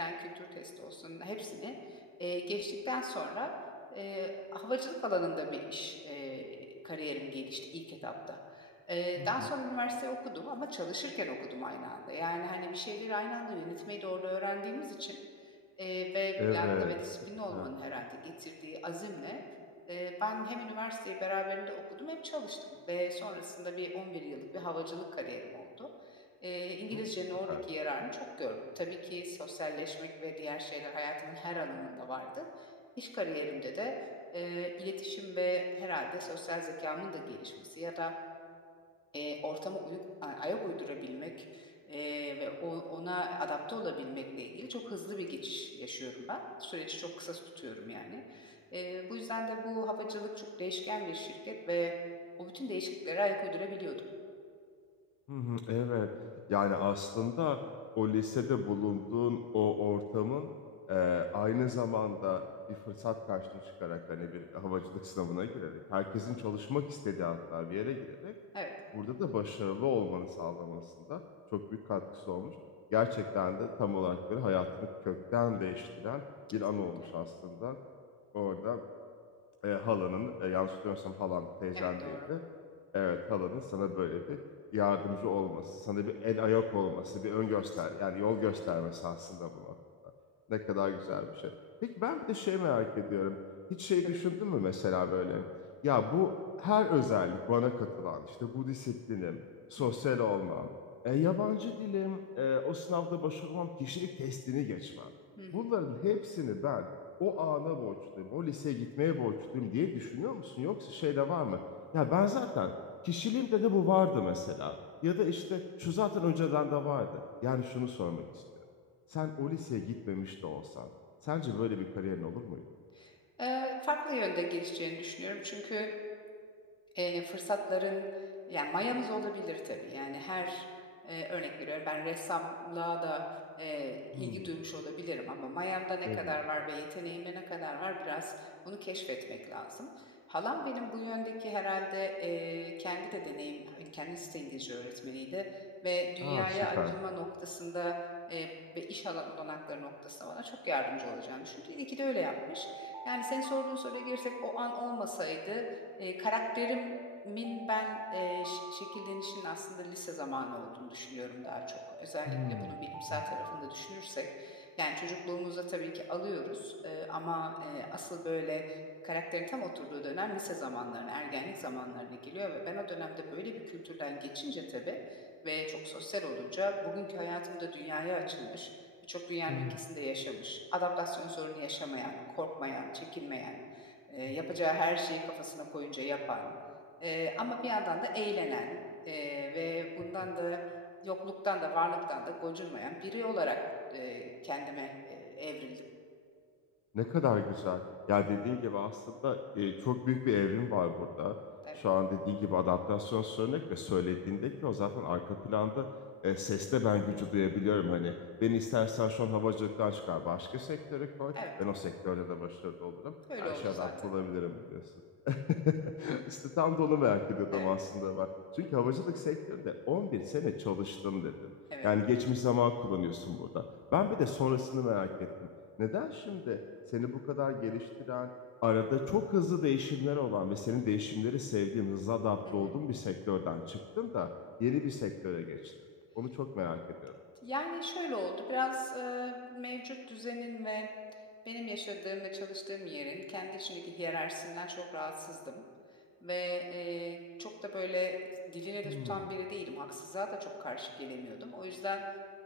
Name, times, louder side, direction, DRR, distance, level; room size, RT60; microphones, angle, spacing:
voice 1, 0.0-3.5 3.9-15.2 15.5-19.4 19.9-22.6 22.9-28.1 28.4-38.2 39.1-51.9 52.4-54.0 68.5-68.7 76.5-76.6 77.0-77.1 81.8-82.3 88.4-88.6 99.8-99.9 105.4-105.6 122.9-125.9 126.9-148.0 148.3-156.9 157.2-178.7 179.1-186.5 187.0-190.6 191.0-193.6 193.9-195.8 201.6-201.8 211.3-211.6 213.3-213.9 217.5-217.7 221.7-221.9 232.4-232.5 237.4-240.9 241.4-245.6 246.2-248.2 248.5-252.2, left 1 dB, 10° left, 2 dB, 2.1 m, -38 dB
voice 2, 16.4-16.9 17.5-17.7 26.9-27.0 27.5-27.6 55.3-56.1 56.5-57.6 58.0-60.5 60.9-62.4 62.7-68.3 68.9-71.2 71.5-72.6 72.9-76.2 76.5-77.8 78.3-78.8 79.6-82.4 82.9-84.4 84.7-89.7 90.5-91.5 91.8-93.4 93.8-95.4 95.8-96.3 96.6-99.4 99.7-100.7 101.0-105.1 105.5-106.9 107.2-111.6 111.9-112.7 113.0-114.7 115.0-117.1 117.4-118.6 119.1-120.9 121.2-122.6 134.1-134.5 136.0-136.3 146.2-146.9 162.3-162.8 179.5-179.7 196.9-197.8 198.1-201.3 201.7-205.9 206.2-208.1 208.4-211.3 211.6-213.1 213.4-214.9 215.3-221.5 221.8-223.6 223.9-225.1 225.8-226.6 226.9-228.3 228.6-234.3 234.6-235.7 236.2-237.1 248.8-249.3, left 9 dB, 40° left, 9 dB, 0.7 m, -33 dB
Alarm, 152.5-155.1 156.4-160.1 161.4-164.7, right 1 dB, 10° right, 0.9 m, -45 dB
13.0 x 6.5 x 9.4 m, 2.2 s
supercardioid pair, 85°, 45 cm